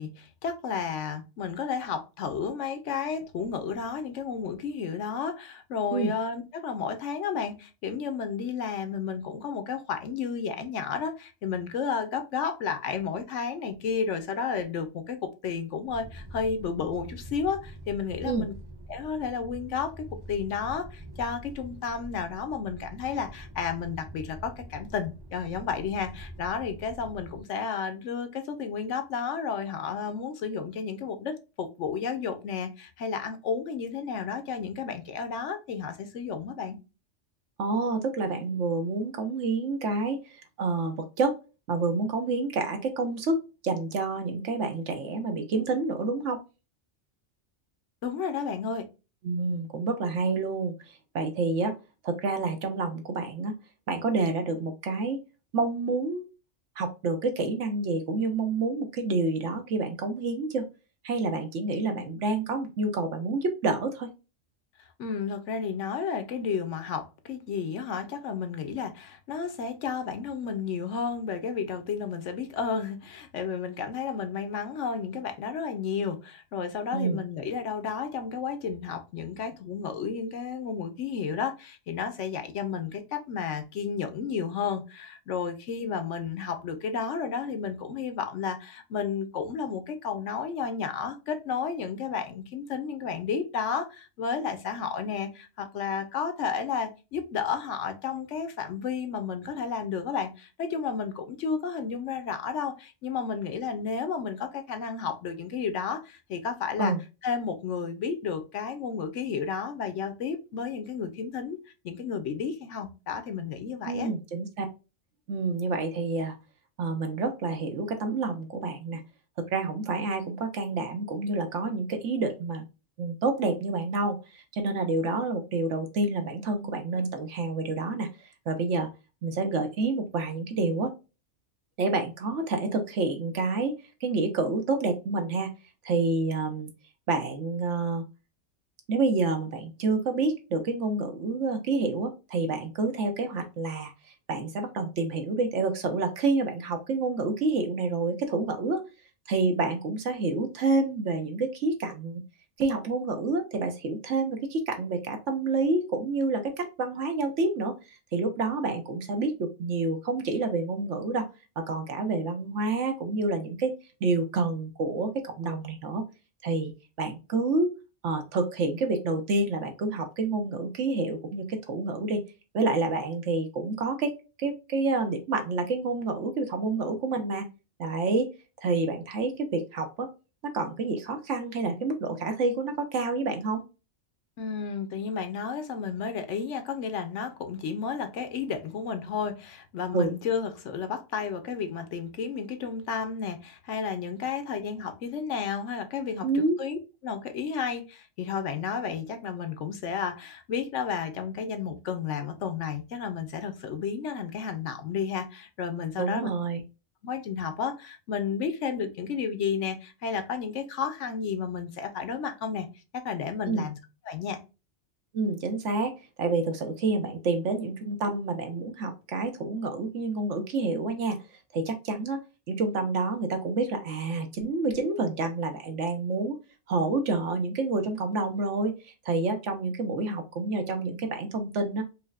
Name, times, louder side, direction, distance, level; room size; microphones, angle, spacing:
voice 1, 0.0-18.5 18.9-36.8 48.0-48.9 62.0-62.1 65.0-106.9 107.2-111.6 111.8-114.1 184.4-196.3 196.6-206.3 207.0-212.7 212.9-213.8 214.1-214.4, left 6 dB, 80° left, 1.1 m, -32 dB
sound 1, 15.9-27.4, right 1 dB, 20° right, 0.9 m, -45 dB
voice 2, 37.6-41.4 41.7-46.4 49.2-50.7 51.1-51.7 52.0-53.6 53.9-55.2 55.5-56.2 56.8-60.7 61.0-64.1 76.9-77.2 106.8-107.0 113.8-114.7 115.3-116.4 116.8-119.0 119.5-122.6 123.0-128.1 128.5-128.9 129.2-130.9 131.8-133.8 134.0-135.5 135.8-136.7 137.1-138.0 138.9-143.9 144.3-148.8 149.3-152.2 152.6-157.8 158.1-161.3 161.6-166.0 166.4-166.7 167.0-167.7 168.0-172.2 172.5-174.1 174.4-177.5 177.8-178.3 178.6-180.1 180.4-183.6 189.9-190.1 196.2-196.6 206.0-206.6 213.4-213.7 215.1-221.2 221.5-222.2 222.5-226.4 226.7-228.7 229.0-231.8, right 3 dB, 75° right, 1.2 m, -28 dB
4.8 x 2.7 x 2.3 m
omnidirectional pair, 1.2 m